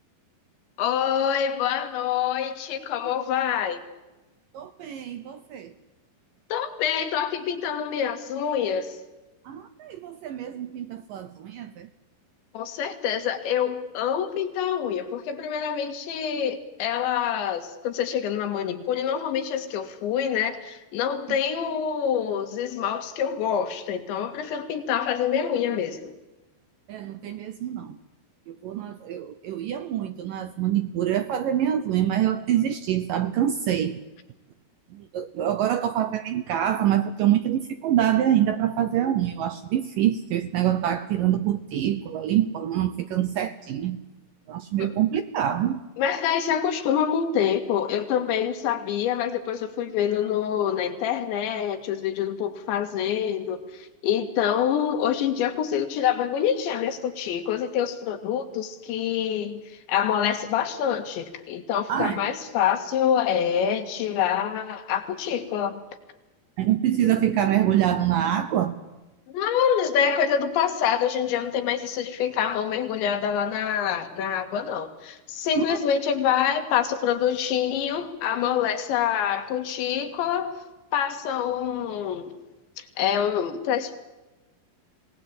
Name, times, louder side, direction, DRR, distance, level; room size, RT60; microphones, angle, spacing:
voice 1, 0.8-3.8 6.5-9.0 12.5-26.1 44.8-44.9 46.0-59.6 59.9-65.8 69.3-80.6 80.9-82.3 82.8-84.0, left 8 dB, 85° left, 7 dB, 4.2 m, -26 dB
voice 2, 4.5-5.7 9.5-11.9 26.9-28.0 28.5-34.0 34.9-44.0 44.5-45.8 61.9-62.2 66.6-68.8 75.6-75.7, right 11 dB, 75° right, 11 dB, 2.0 m, -25 dB
26.0 x 18.5 x 8.8 m, 1.1 s
omnidirectional pair, 5.0 m